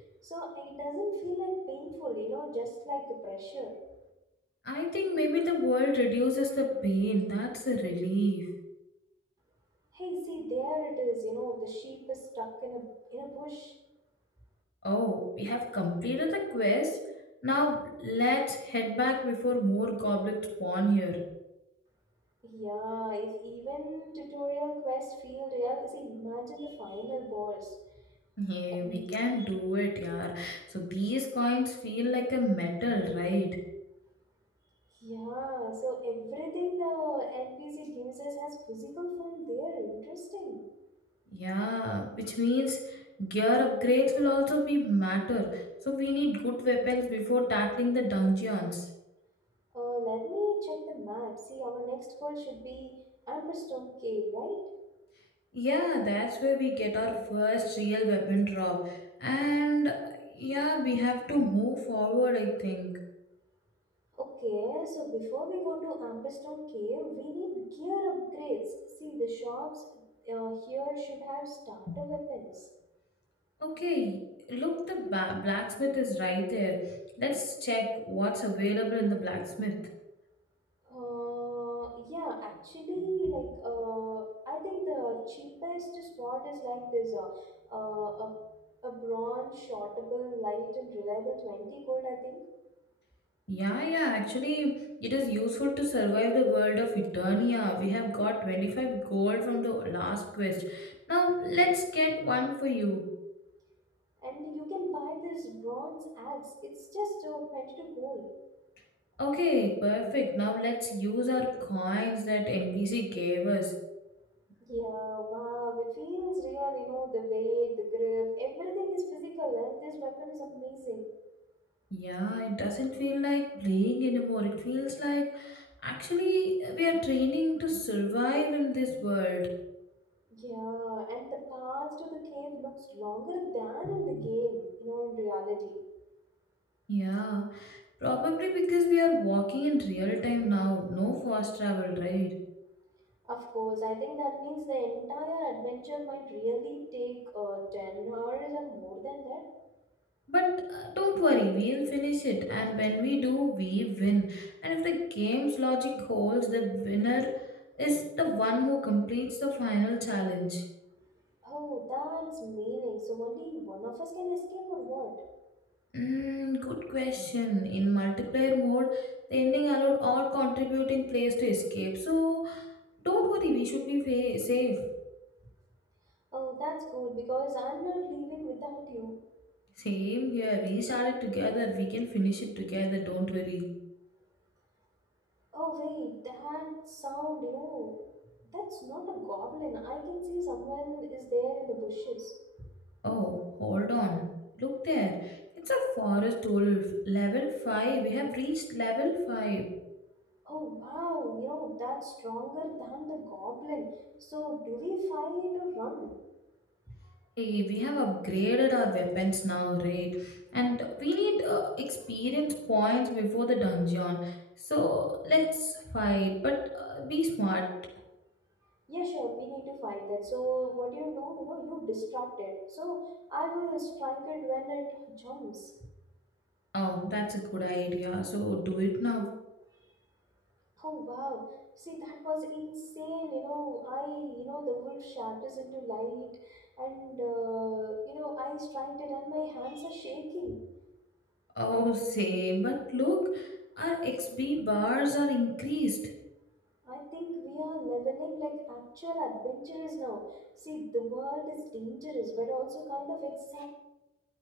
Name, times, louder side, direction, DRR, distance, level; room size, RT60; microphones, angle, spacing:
voice 1, 0.2-3.7 9.9-13.7 22.4-27.7 28.8-29.0 35.0-40.6 49.7-53.0 53.3-54.6 64.2-68.6 69.0-69.9 70.2-72.6 80.9-88.3 88.8-92.4 104.2-108.3 114.7-121.1 130.3-135.8 143.3-149.4 161.4-165.1 176.3-179.2 185.5-188.0 188.5-192.3 200.5-203.9 204.2-206.1 218.9-223.0 223.3-224.9 225.2-225.7 230.8-231.5 231.8-240.6 246.8-250.2 250.6-253.6, equal, 20° right, -1 dB, 5.1 m, -36 dB
voice 2, 4.6-8.5 14.8-17.0 17.4-21.2 28.4-33.5 41.3-48.8 55.5-60.0 60.3-62.9 71.9-72.0 73.6-74.2 74.5-76.8 77.2-79.8 93.5-94.7 95.0-103.0 109.2-113.7 121.9-129.5 136.9-142.3 150.3-157.3 157.8-160.6 165.9-172.6 173.0-174.8 179.8-183.7 193.0-194.3 194.6-195.4 195.6-199.7 207.4-214.4 214.7-217.7 226.7-229.3 241.6-243.5 243.8-246.0, left 1 dB, 60° left, 1 dB, 5.2 m, -29 dB
15.0 x 14.0 x 6.6 m, 0.96 s
head